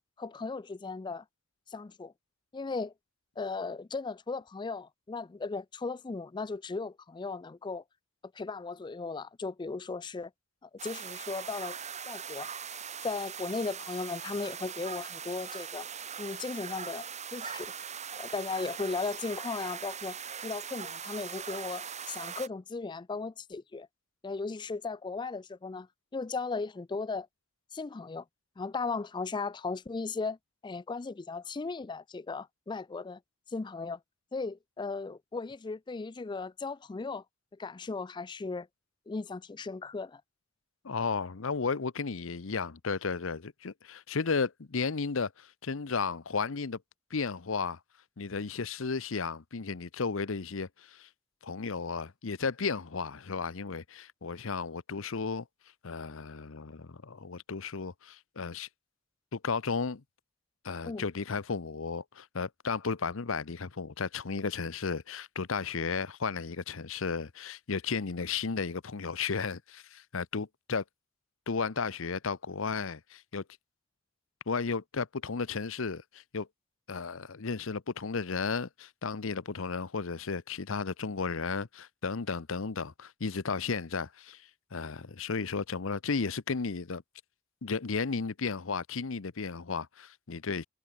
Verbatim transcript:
和朋友之间的相处，因为呃，真的除了朋友，那呃不是除了父母，那就只有朋友能够呃陪伴我左右了。就比如说是呃，即使是说到了外国，在国内的朋友们，他们也会给我很多这个嗯精神上的支持，呃，大家也会聊聊近况呀，包括遇到困难，他们也会给我想各种资源帮我解决。呃，尤其是在国外的时候呢，又交了很多的新朋友，然后大浪淘沙，淘出一些哎关系比较亲密的这个外国的新朋友。所以呃，我一直对于这个交朋友的感受还是印象挺深刻的。哦，那我我跟你也一样，对对对，就就随着年龄的增长，环境的变化，你的一些思想，并且你周围的一些朋友啊，也在变化，是吧？因为我像我读书，呃，我读书，呃，读高中，呃，就嗯离开父母，呃，当然不是百分之百离开父母，在同一个城市读大学，换了一个城市，又建立了新的一个朋友圈，呃，读在读完大学到国外，又国外又在不同的城市又呃认识了不同的人，当地的不同人，或者是其他的中国人等等等等，一直到现在，呃，所以说怎么了？这也是跟你的人年龄的变化、经历的变化，你对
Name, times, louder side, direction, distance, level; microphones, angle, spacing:
voice 1, 0.2-1.2 1.7-2.1 2.5-2.9 3.4-7.8 8.3-10.3 10.6-11.8 12.1-12.5 13.0-15.9 16.2-17.7 18.2-20.2 20.4-23.9 24.2-25.9 26.1-27.3 27.7-28.2 28.6-30.4 30.6-33.2 33.5-34.0 34.3-37.2 37.6-38.7 39.1-40.2 60.8-61.0, left 4 dB, 20° left, 0.4 m, -36 dB
sound 1, 10.8-22.5, right 7 dB, 35° right, 3.2 m, -41 dB
voice 2, 40.8-46.8 47.1-47.8 48.2-51.1 51.4-55.5 55.8-58.7 59.3-60.0 60.6-70.8 71.5-73.4 74.5-76.5 76.9-84.4 84.7-87.0 87.6-90.6, left 5 dB, 65° left, 0.8 m, -34 dB
head